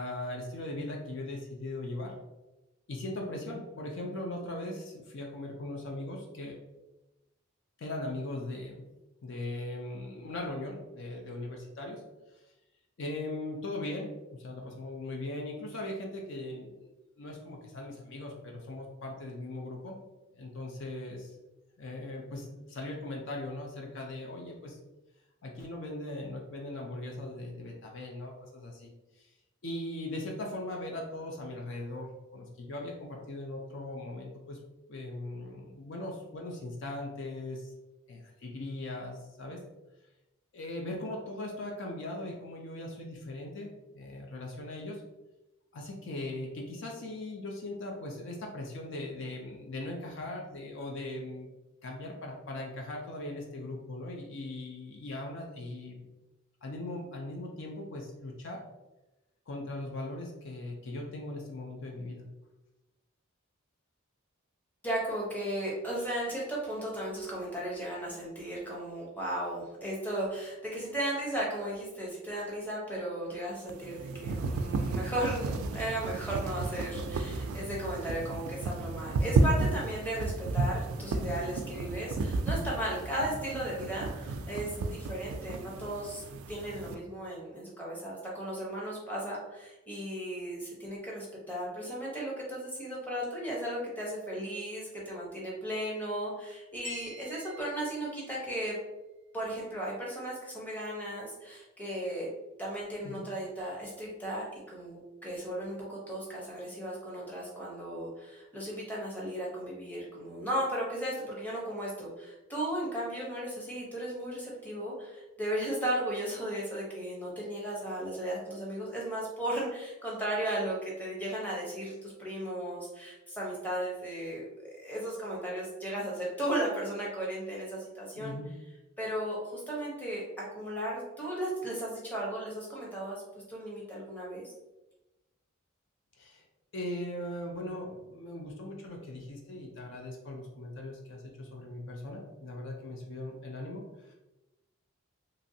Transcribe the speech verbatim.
al estilo de vida que yo he decidido llevar y siento presión. Por ejemplo, la otra vez fui a comer con unos amigos que eran amigos de, de una reunión de, de universitarios. Em, todo bien, o sea, lo pasamos muy bien. Incluso había gente que no es como que sean mis amigos, pero somos parte del mismo grupo. Entonces, eh, pues salió el comentario, ¿no? Acerca de, oye, pues aquí no venden, no venden hamburguesas de, de betabel, ¿no? Cosas así. Y de cierta forma ver a todos a mi alrededor, con los que yo había compartido en otro momento, pues em, buenos, buenos instantes, eh, alegrías, ¿sabes? Eh, ver cómo todo esto ha cambiado y cómo yo ya soy diferente eh, en relación a ellos, hace que, que quizás sí yo sienta pues esta presión de, de, de no encajar de, o de cambiar para, para encajar todavía en este grupo, ¿no? Y, y, y, aún, a- y al mismo, al mismo tiempo pues luchar contra los valores que, que yo tengo en este momento de mi vida. Ya como que, o sea, en cierto punto también tus comentarios llegan a sentir como, wow, esto, de que sí te dan risa, como dijiste, sí te dan risa, pero llegas a sentir de que mm, mejor, era mejor no hacer ese comentario como que está normal. Es parte también de respetar tus ideales que vives, no está mal, cada estilo de vida es diferente, no todos tienen lo mismo en, en su cabeza, hasta con los hermanos pasa y se tiene que respetar precisamente lo que tú has decidido para la tuya, es algo que te hace feliz, que te mantiene pleno y es eso, pero aún así no quita que, por ejemplo, hay personas que son veganas, que también tienen otra dieta estricta y como que se vuelven un poco toscas, agresivas con otras cuando los invitan a salir a convivir, como, no, pero ¿qué es esto? Porque yo no como esto. Tú, en cambio, no eres así, tú eres muy receptivo. Deberías estar orgulloso de eso, de que no te niegas a las salidas con tus amigos. Es más por contrario a lo que te llegan a decir tus primos, tus amistades, de esos comentarios, llegas a ser tú la persona coherente en esa situación. Ujú. Pero justamente acumular, ¿tú les, les has dicho algo? ¿Les has comentado? ¿Has puesto un límite alguna vez? Eh, bueno, me gustó mucho lo que dijiste y te agradezco los comentarios que has hecho sobre mi persona. La verdad que me subieron el ánimo.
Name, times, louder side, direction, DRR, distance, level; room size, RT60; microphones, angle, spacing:
voice 1, 0.0-2.1 2.9-6.6 7.8-8.8 9.2-12.0 13.0-16.9 17.2-20.0 20.3-21.3 21.8-24.8 25.4-28.9 29.6-34.6 34.9-37.7 38.1-39.6 40.5-45.0 45.7-51.5 51.8-56.0 56.6-58.7 59.5-62.2 79.3-79.6 103.0-103.3 128.1-128.6 136.2-136.4 136.7-144.1, left 1 dB, 60° left, 0 dB, 0.5 m, -39 dB
voice 2, 64.8-98.7 99.3-102.3 102.6-128.4 129.0-130.2 130.5-133.2 133.5-134.4, right 1 dB, 10° left, -4 dB, 0.7 m, -35 dB
sound 1, 73.7-86.9, right 3 dB, 80° right, 0.3 m, -33 dB
sound 2, 96.8-98.8, right 1 dB, 30° left, 1.4 m, -48 dB
2.9 x 2.6 x 2.6 m, 1.0 s
head